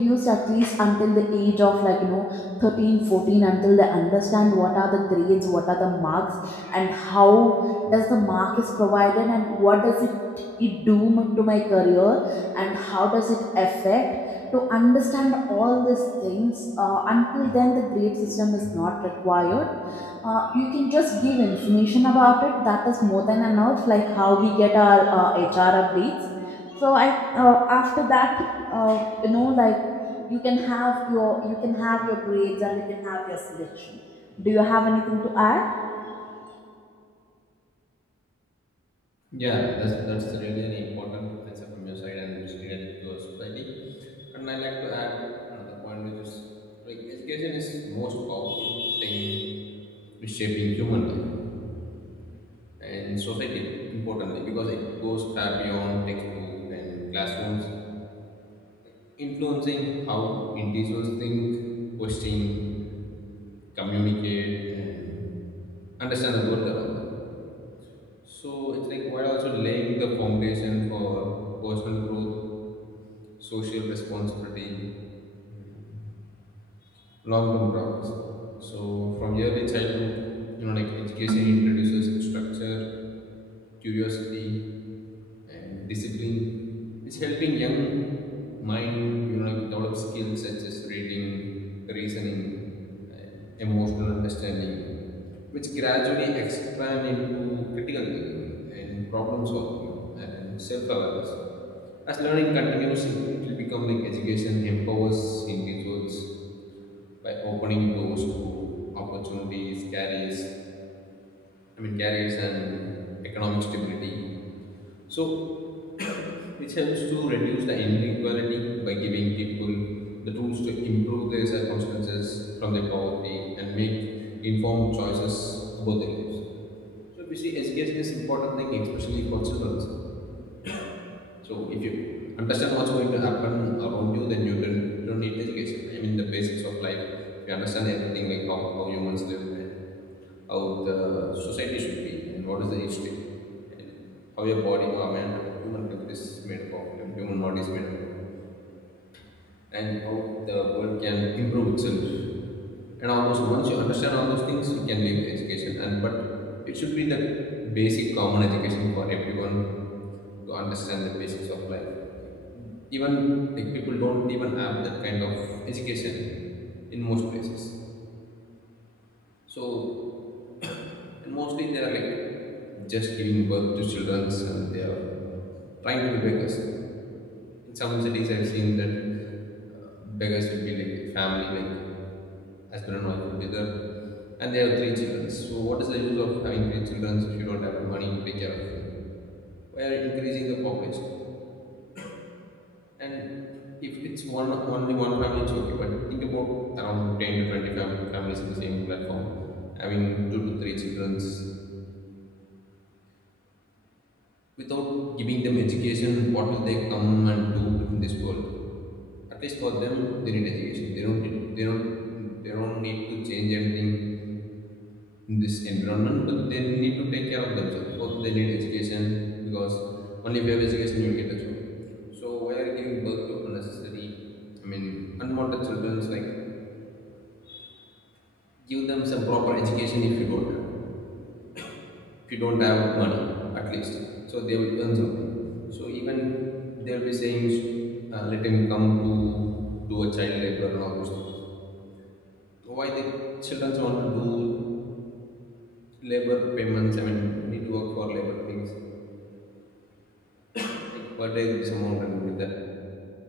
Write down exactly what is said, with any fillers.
used at least until the age of like you know thirteen, fourteen, until they understand what are the grades, what are the marks, and how does the mark is provided, and what does it it do to my career, and how does it affect. To understand all these things, uh, until then the grade system is not required. Uh, you can just give information about it, that is more than enough, like how we get our uh, H R updates. So I uh, after that, uh, you know like you can have your you can have your grades and you can have your selection. Do you have anything to add? Yeah, that's that's really an important answer from your side and which related to our society. And I like to add another point, which is like education is most powerful thing shaping human life and society importantly because it goes far beyond textbook and classrooms, influencing how individuals think, question, communicate, and understand the world around them. So it's like while also laying the foundation for personal growth, social responsibility, long-term progress. So from early childhood, you know, like education introduces structure, curiosity, and discipline. It's helping young mind, you know, like develop skills such as reading, reasoning, and emotional understanding, which gradually expand into critical thinking and problem solving and self-awareness. As learning continues, it, it will become like education empowers individuals by opening doors to opportunities, careers, I mean careers and economic stability. So which helps to reduce the inequality by giving people the tools to improve their circumstances from their poverty and make informed choices about their lives. So if you see education is important thing, especially for children. So if you understand what's going to happen around you, then you don't, you don't need education. I mean the basics of life. If you understand everything like how, how humans live and how the society should be and what is the history and how your body, I mean human health is made up of, and human body is made up of, and how the world can improve itself. And almost once you understand all those things, you can leave education. And but it should be the basic common education for everyone to understand the basics of life. Even like people don't even have that kind of education in most places. So and mostly they are like just giving birth to children and they are trying to be beggars. In some cities, I've seen that uh, beggars will be like a family, like husband and wife will be there, and they have three children. So, what is the use of having three children if you don't have the money to take care of them? We are increasing the population, and if it's one only one family, it's okay. But think about around ten to twenty fam- families in the same platform, having two to three children without giving them education, what will they come and do in this world? At least for them, they need education. They don't. They don't. They don't need to change anything in this environment, but they need to take care of themselves. Both they need education because only if you have education, you will get a job. So why are you giving birth to unnecessary? I mean, unwanted children? Like give them some proper education if you don't have. If you don't have money at least, so they will earn something. So even they'll be saying uh, let him come to do a child labor and all those things. Why the children want to do labor payments, I mean need to work for labor things, like per day this amount and with that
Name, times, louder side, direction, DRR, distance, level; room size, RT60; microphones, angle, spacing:
voice 1, 0.0-26.2 26.5-29.9 30.3-33.9 34.4-35.8, left 1 dB, 10° left, 2 dB, 0.4 m, -21 dB
voice 2, 39.3-44.0 44.3-45.2 45.5-46.4 46.8-49.6 50.2-51.3 52.8-57.7 59.2-61.6 62.0-62.6 63.8-65.2 66.0-66.9 68.3-71.3 71.6-72.4 73.4-74.9 75.5-75.9 77.2-78.1 78.6-80.1 80.6-82.8 83.8-84.6 85.5-86.6 87.0-87.9 88.6-91.5 91.9-92.6 93.1-94.9 95.5-101.3 102.1-106.3 107.2-110.5 111.8-112.9 113.2-114.2 115.1-115.4 116.0-116.3 116.6-119.8 120.2-123.9 124.2-126.4 127.2-129.9 130.6-130.9 131.4-132.0 132.4-137.0 137.5-139.7 140.5-143.1 143.7-148.1 149.1-149.2 149.7-152.2 153.0-156.2 156.7-157.2 157.6-159.6 160.5-161.9 162.5-163.3 163.5-165.4 165.7-166.3 166.9-167.7 169.5-169.9 170.6-170.8 171.2-172.0 172.8-175.0 175.8-176.6 177.7-179.3 179.8-180.9 181.1-181.7 182.7-183.7 184.4-188.8 189.7-191.0 192.0-192.1 193.0-193.2 193.8-193.9 194.3-196.5 196.8-199.3 199.8-201.4 204.6-208.4 209.3-214.0 215.3-219.2 219.4-219.8 220.2-221.5 222.2-224.1 224.6-226.2 227.5-227.7 228.6-230.6 231.5-231.7 232.3-233.2 233.5-234.0 234.3-235.3 235.7-236.3 236.8-237.6 238.1-239.5 239.8-241.4 242.6-243.1 243.4-244.5 246.0-248.6 250.5-252.4, left 1 dB, 45° left, -1 dB, 1.8 m, -28 dB
Keyboard (musical), 81.3-83.3, equal, 60° right, 0.7 m, -25 dB
16.5 x 6.5 x 5.0 m, 2.7 s
head